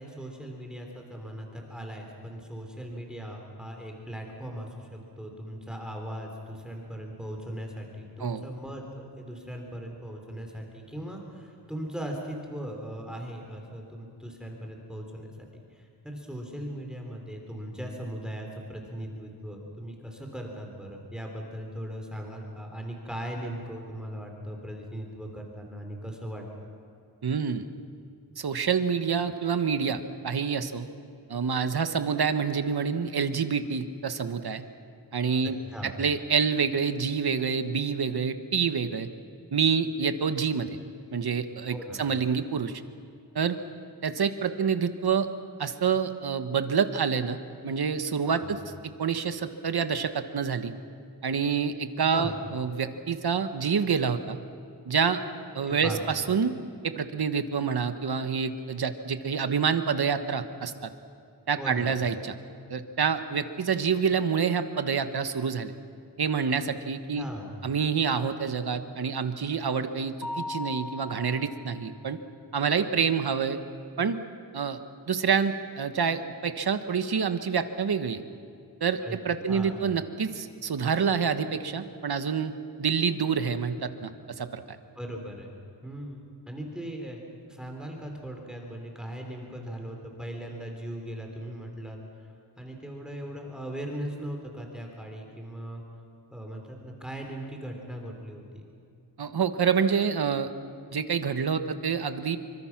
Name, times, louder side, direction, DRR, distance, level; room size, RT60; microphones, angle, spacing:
voice 1, 0.0-26.5 35.4-35.9 41.7-42.0 48.3-48.5 52.1-52.4 55.6-56.0 61.6-62.0 67.1-67.5 79.0-79.2 79.5-79.8 85.0-85.5 85.8-86.2 86.5-92.0 92.6-95.8 96.3-98.5, equal, ahead, 1 dB, 3.6 m, -39 dB
voice 2, 27.2-27.7 28.4-30.9 31.3-34.6 35.1-39.1 39.5-40.8 41.1-42.8 43.3-43.6 44.0-45.3 45.6-47.4 47.6-48.6 49.0-50.7 51.2-54.4 54.8-55.2 55.5-56.5 56.8-60.9 61.5-62.3 62.7-65.7 66.2-67.2 67.6-72.2 72.5-73.6 74.0-74.2 74.5-74.8 75.1-78.2 78.8-82.5 82.8-84.1 84.4-84.6 99.2-100.5 100.9-102.4, right 6 dB, 65° right, 9 dB, 1.4 m, -27 dB
Mallet percussion, 70.2-72.0, left 3 dB, 50° left, 1.3 m, -38 dB
26.5 x 24.5 x 6.0 m, 2.6 s
wide cardioid pair, 120°, 41 cm